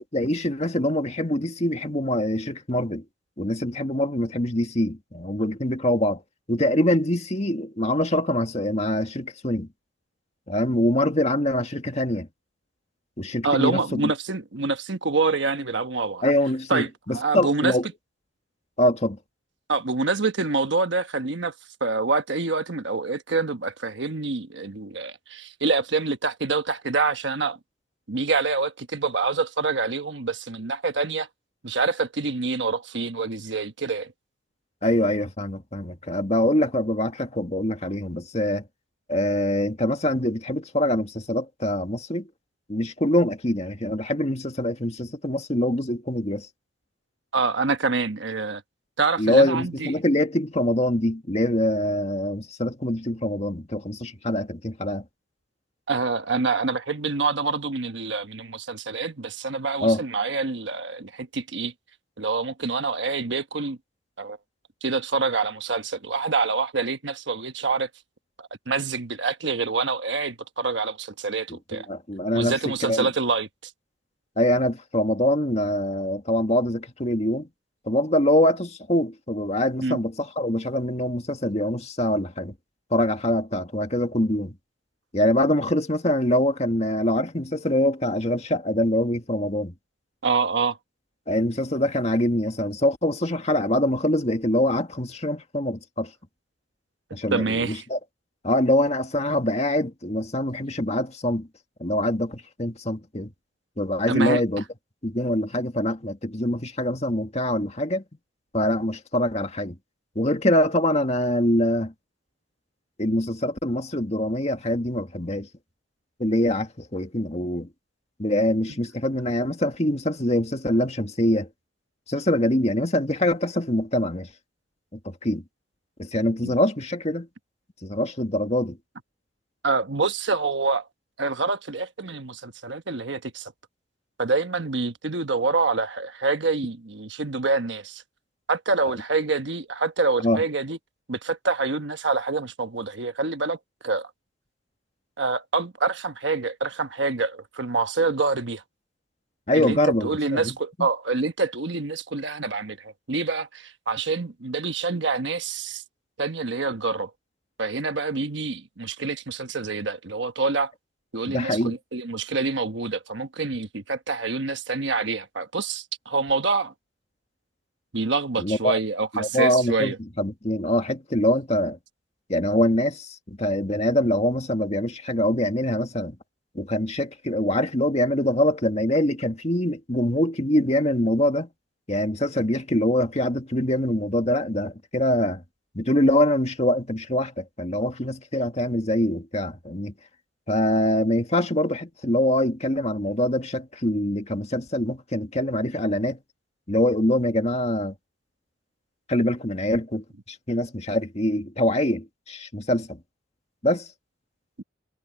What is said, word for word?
تلاقيش الناس اللي هم بيحبوا دي سي بيحبوا ما- شركه مارفل، والناس اللي بتحب مارفل ما بتحبش دي سي، يعني هم الاثنين بيكرهوا بعض. وتقريبا دي سي عامله شراكه مع س- مع شركه سوني، تمام، ومارفل عامله مع شركه تانيه، اه، والشركتين اللي بينافسوا. هم منافسين منافسين كبار يعني بيلعبوا مع بعض. ايوه نفسي طيب، بس آه، طب بمناسبة لو. اه اتفضل. اه بمناسبة الموضوع ده، خلينا في وقت أي وقت من الأوقات كده نبقى تفهمني ال- إيه الأفلام اللي تحت ده وتحت ده، عشان أنا بيجي عليا أوقات كتير ببقى عاوز أتفرج عليهم، بس من ناحية تانية مش عارف أبتدي منين وأروح فين وأجي إزاي كده يعني. ايوه ايوه فاهمك فاهمك، بقول لك ببعت لك وبقول لك عليهم، بس آه آه، انت مثلا بتحب تتفرج على مسلسلات آه، مصري؟ مش كلهم اكيد يعني، انا بحب المسلسلات في المسلسلات المصري اللي هو الجزء الكوميدي بس، اه أنا كمان آه تعرف اللي اللي هو أنا المسلسلات عندي. اللي هي بتيجي في رمضان دي، اللي هي آه، مسلسلات كوميدي بتيجي في رمضان بتبقى خمستاشر حلقه تلاتين حلقه. آه أنا أنا بحب النوع ده برضو من ال- من المسلسلات، بس أنا بقى وصل اه معايا ل- لحتة إيه، اللي هو ممكن وأنا قاعد باكل آه، ابتدي اتفرج على مسلسل واحده على واحده، لقيت نفسي ما بقتش اعرف اتمزج بالاكل غير وانا قاعد بتفرج على مسلسلات وبتاع، انا وبالذات نفس الكلام. المسلسلات اللايت. اي انا في رمضان آه، طبعا بقعد اذاكر طول اليوم، فبفضل اللي هو وقت السحور، فببقى قاعد مثلا مم. بتسحر وبشغل منه مسلسل بيبقى نص ساعه ولا حاجه، اتفرج على الحلقه بتاعته وهكذا كل يوم. يعني بعد ما خلص مثلا اللي هو كان آه، لو عارف المسلسل اللي هو بتاع اشغال شقه ده اللي هو جه في رمضان، اه اه آه، المسلسل ده كان عاجبني مثلا، بس هو خمستاشر حلقه، بعد ما خلص بقيت اللي هو قعدت خمستاشر يوم حرفيا ما بتسحرش، عشان تمام. مش اه اللي هو انا اصلا هبقى قاعد، بس انا ما بحبش ابقى قاعد في صمت، اللي هو قاعد باكل حرفيا في صمت كده، ببقى عايز اللي ما هو هي يبقى قدام التلفزيون ولا حاجه، فلا ما التلفزيون ما فيش حاجه مثلا ممتعه ولا حاجه، فلا مش هتفرج على حاجه. وغير كده طبعا انا ال- المسلسلات المصري الدراميه الحاجات دي ما بحبهاش، اللي هي عارفه شويتين او مش مستفاد منها. يعني مثلا في مسلسل زي مسلسل لام شمسيه، مسلسل غريب يعني، مثلا دي حاجه بتحصل في المجتمع ماشي، متفقين، بس يعني ما بتظهرهاش بالشكل ده، ما بتظهرهاش للدرجه دي. آه بص، هو الغرض في الاخر من المسلسلات اللي هي تكسب، فدايما بيبتدوا يدوروا على ح- حاجه ي- يشدوا بيها الناس، حتى لو الحاجه دي حتى لو اه الحاجه دي بتفتح عيون الناس على حاجه مش موجوده. هي خلي بالك، آه، أب أرخم حاجة أرخم حاجة في المعصية الجهر بيها، ايوه اللي أنت جرب تقول المعصيه للناس دي. كل... آه اللي أنت تقول للناس كلها أنا بعملها ليه بقى؟ عشان ده بيشجع ناس تانية اللي هي تجرب. فهنا بقى بيجي مشكلة مسلسل زي ده اللي هو طالع يقول ده للناس حقيقي. كلها إن المشكلة دي موجودة، فممكن يفتح عيون ناس تانية عليها. فبص، هو الموضوع بيلخبط الموضوع شوية أو الموضوع حساس اه شوية. مرتبط بحبتين، اه حته اللي هو انت، يعني هو الناس انت بني ادم لو هو مثلا ما بيعملش حاجه او بيعملها مثلا، وكان شاكك وعارف اللي هو بيعمله ده غلط، لما يلاقي اللي كان فيه جمهور كبير بيعمل الموضوع ده، يعني المسلسل بيحكي اللي هو في عدد كبير بيعمل الموضوع ده، لا ده انت كده بتقول اللي هو انا مش لو... انت مش لوحدك، فاللي هو في ناس كتير هتعمل زيه وبتاع، فاهمني؟ فما ينفعش برضه حته اللي هو اه يتكلم عن الموضوع ده بشكل كمسلسل، ممكن كان يتكلم عليه في اعلانات، اللي هو يقول لهم يا جماعه خلي بالكم من عيالكم، مش في ناس مش عارف ايه، توعيه مش مسلسل بس.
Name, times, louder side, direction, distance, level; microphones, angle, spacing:
voice 1, 0.1-3.0 3.4-6.2 6.5-9.7 10.5-12.3 13.2-14.1 16.2-17.9 18.8-19.2 34.8-38.6 39.1-42.3 42.7-46.5 49.2-55.0 59.8-60.0 71.7-72.6 72.8-73.1 74.4-77.5 77.9-82.5 82.9-84.6 85.1-89.7 91.3-96.1 97.1-98.0 98.4-101.5 101.8-103.3 103.8-104.6 105.0-108.0 108.5-109.7 110.2-111.9 113.0-115.5 116.2-117.7 118.2-121.5 122.1-124.3 124.9-125.4 126.0-127.3 127.8-128.8 140.2-140.4 149.5-150.5 161.3-161.7 168.4-168.7 169.1-171.8 172.3-176.2 176.6-181.5 181.9-185.4 185.7-189.9 190.5-196.2 196.7-197.9 199.1-203.0 203.6-203.9, left 1 dB, 35° left, 2.0 m, -24 dB
voice 2, 13.4-16.2 16.7-16.9 17.1-17.8 19.7-21.5 21.8-27.6 28.1-31.3 31.6-34.1 47.3-48.6 49.0-49.9 55.9-61.7 62.2-63.8 64.2-64.4 64.8-67.9 68.4-71.9 72.3-73.7 79.8-80.0 90.2-90.8 97.3-97.9 104.1-104.4 126.4-126.5 129.6-130.9 131.2-133.5 134.2-138.0 138.5-140.8 141.1-143.6 143.8-144.1 145.2-148.6 149.5-155.8 156.2-157.1 157.6-160.7 161.1-166.7 167.9-170.0 204.6-204.7, right 4 dB, 65° right, 1.2 m, -26 dB
head